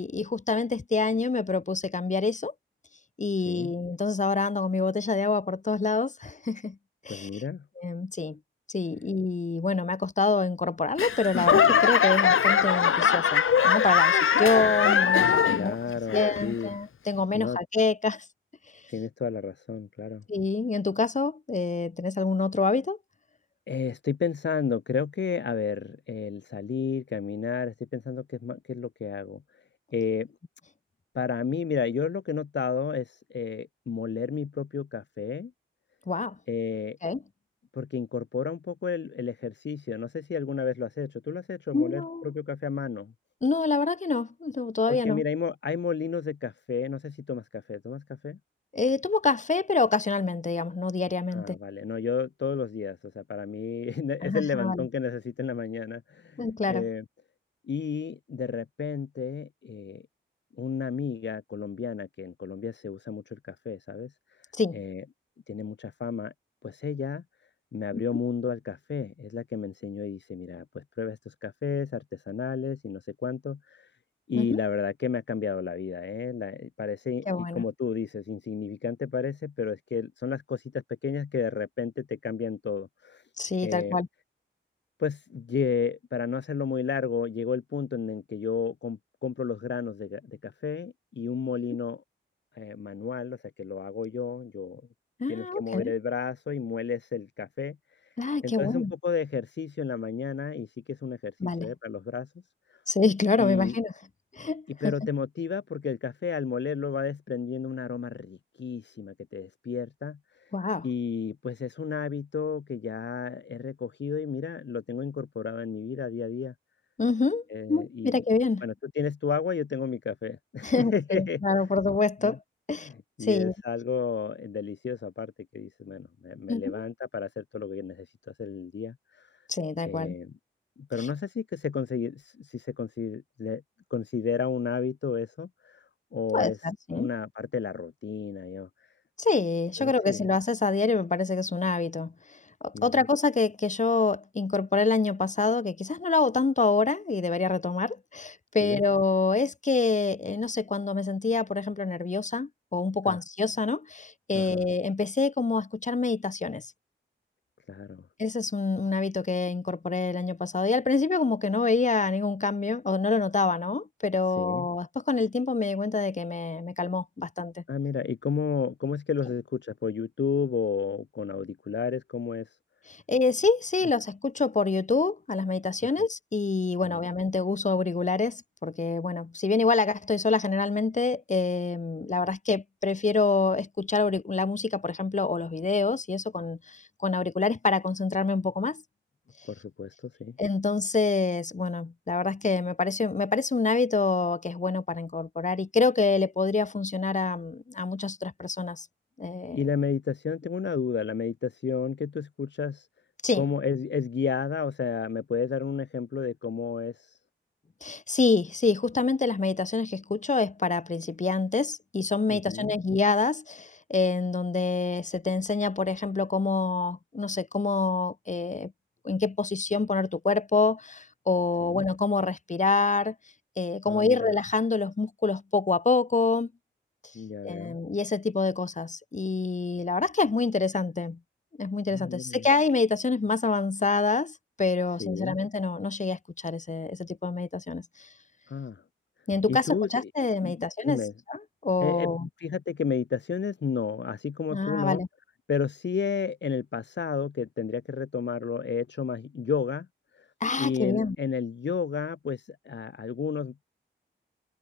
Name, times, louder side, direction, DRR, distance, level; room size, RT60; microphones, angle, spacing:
voice 1, 0.0-2.5 3.2-6.8 7.0-7.4 7.8-8.4 8.7-15.8 16.1-18.3 20.3-23.0 36.1-36.4 37.0-37.2 41.7-42.3 43.4-45.2 48.7-51.6 54.2-54.9 56.4-56.9 64.5-64.8 67.9-68.0 74.3-74.6 77.3-77.6 83.4-84.1 95.2-95.9 98.2-98.9 101.4-101.7 102.9-103.9 104.3-105.1 110.5-110.9 117.0-117.4 117.7-118.6 120.6-122.4 122.7-122.9 123.2-123.5 126.5-126.8 129.5-130.1 131.0-131.1 136.3-137.1 139.2-156.7 158.2-167.6 172.9-188.8 190.4-198.9 199.2-199.6 203.2-203.4 207.8-218.7 219.0-223.1 223.6-226.5 227.4-231.2 231.6-238.1 239.3-241.0 241.3-242.3 244.5-245.1 250.4-251.2, left 4 dB, 35° left, 7.1 m, -26 dB
voice 2, 7.1-7.6 15.5-16.7 17.3-17.6 18.9-20.2 23.7-29.4 29.9-30.3 31.1-35.5 36.5-37.0 37.7-43.1 44.9-48.4 51.3-57.0 57.7-60.0 60.6-64.1 64.7-65.0 65.5-66.3 66.6-67.2 67.7-73.9 74.3-83.2 83.6-84.0 85.0-92.0 92.5-94.8 95.3-97.8 98.4-102.3 103.4-103.8 104.7-110.2 110.8-116.5 117.5-118.2 118.6-121.4 122.2-122.4 122.8-128.1 128.4-129.3 129.8-130.3 130.8-133.6 133.9-135.8 136.1-136.6 136.9-138.7 139.8-140.3 142.7-142.9 148.6-148.8 153.1-153.2 154.3-154.6 157.7-158.0 164.4-164.7 167.7-172.6 176.8-177.0 189.5-190.4 199.5-202.9 203.3-207.2 212.3-212.7 221.6-221.8 223.9-224.3 227.1-227.8 231.9-232.4 235.0-235.4 238.5-238.8 239.5-240.1 240.4-241.1 241.8-245.0 245.5-249.9 250.2-250.3 250.6-253.5, left 6 dB, 60° left, 2.5 m, -32 dB
Laughter / Clapping / Crowd, 11.0-15.8 16.1-16.6 17.2-17.3, left 8 dB, 85° left, 1.8 m, -21 dB
open air
wide cardioid pair, 165°, 21 cm